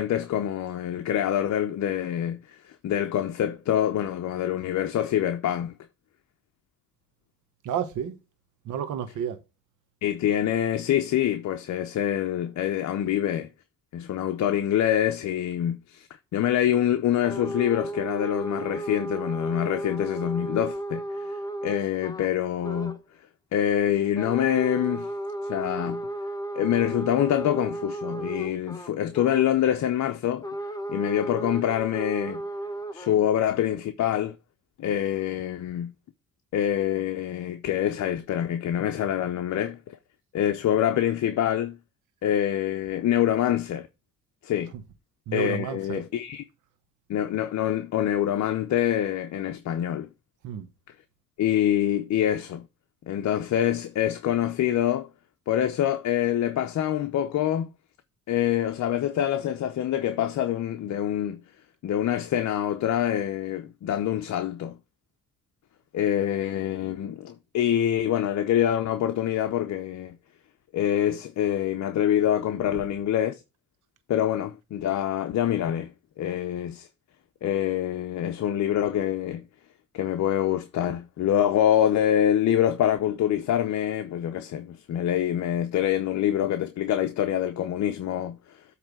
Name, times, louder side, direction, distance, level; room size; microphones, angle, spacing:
voice 1, 0.0-5.7 10.0-13.5 13.9-23.0 23.5-25.1 25.4-26.0 26.5-30.5 30.9-32.4 32.9-34.4 34.8-35.9 36.5-39.8 40.3-41.8 42.2-43.9 44.4-44.7 45.3-46.4 47.1-50.1 51.4-52.7 53.1-55.1 55.5-57.7 58.3-61.4 61.8-64.8 65.9-70.2 70.7-73.4 74.1-76.9 77.4-79.5 79.9-88.6, left 11 dB, 65° left, 0.8 m, -25 dB
voice 2, 7.6-8.1 8.7-9.4 45.3-46.0 50.4-50.7, right 9 dB, 80° right, 1.0 m, -30 dB
sound 1, 17.2-22.3 22.6-23.0 24.2-29.5 30.4-33.1, right 1 dB, 10° left, 0.9 m, -34 dB
8.3 x 3.3 x 6.1 m
cardioid pair, 90°, 30 cm